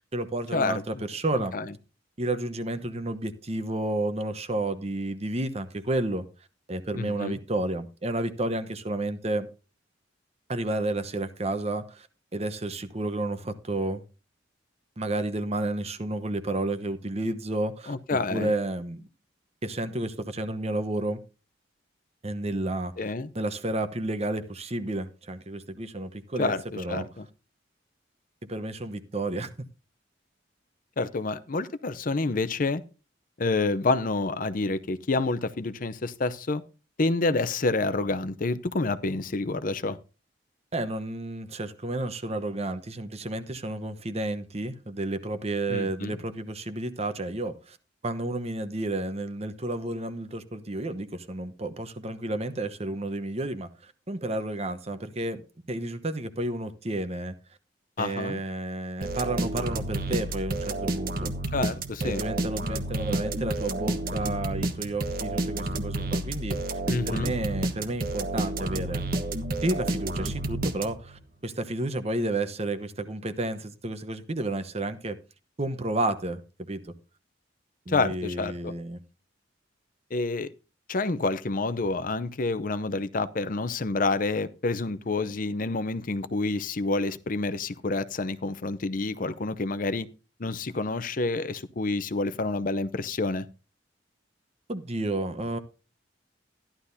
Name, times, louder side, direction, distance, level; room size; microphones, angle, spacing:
voice 1, 0.0-1.6 2.2-6.3 6.7-9.5 10.5-12.1 12.3-14.0 15.0-18.0 18.3-19.1 19.6-21.2 22.2-27.1 28.5-29.5 40.7-47.8 48.0-55.4 55.7-57.3 58.0-61.3 62.0-66.8 67.1-69.0 69.6-75.2 75.6-76.9 77.9-79.0 94.7-95.6, right 2 dB, 35° right, 1.0 m, -31 dB
voice 2, 7.0-7.4 17.9-18.5 23.0-23.3 26.4-26.6 26.9-27.2 31.0-32.8 33.4-36.6 37.0-40.0 45.7-46.2 58.0-58.4 61.5-62.2 66.9-67.3 77.9-78.7 80.1-80.5 80.9-90.1 90.4-93.4, left 3 dB, 45° left, 0.6 m, -28 dB
sound 1, 59.0-71.2, right 2 dB, 50° right, 1.2 m, -30 dB
14.0 x 11.5 x 2.7 m
head